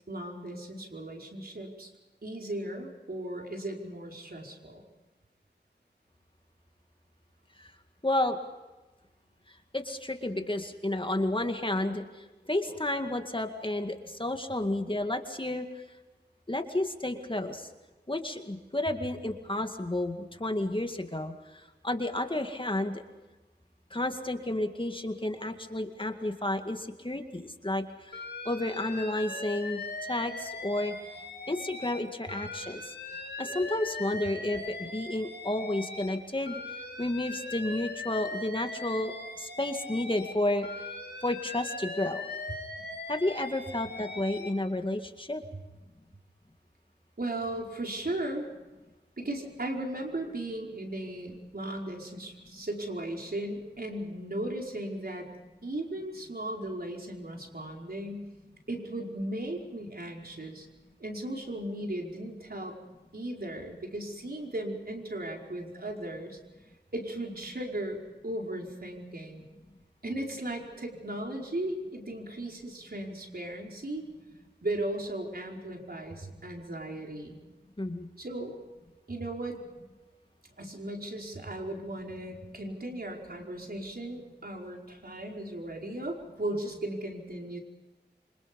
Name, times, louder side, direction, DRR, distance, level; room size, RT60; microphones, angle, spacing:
voice 1, 0.1-1.9 2.2-4.8 47.2-48.5 49.2-55.3 55.6-58.3 58.7-60.7 61.0-62.7 63.1-66.4 66.9-69.4 70.0-74.1 74.6-77.4 78.2-78.6 79.1-79.6 80.6-87.6, right 1 dB, 60° right, 0 dB, 5.0 m, -36 dB
voice 2, 8.0-8.4 9.7-12.0 12.5-15.7 16.5-17.7 18.1-21.3 21.8-23.0 23.9-28.2 28.5-30.9 31.5-32.8 33.1-36.6 37.0-40.7 41.2-42.2 43.1-45.4 77.8-78.1, left 1 dB, 30° left, 5 dB, 2.2 m, -31 dB
Alarm, 28.1-32.0 32.3-36.2 36.5-40.3 40.6-44.5, left 3 dB, 65° left, 3.1 m, -40 dB
28.0 x 25.5 x 5.4 m, 1.1 s
wide cardioid pair, 50°, 18 cm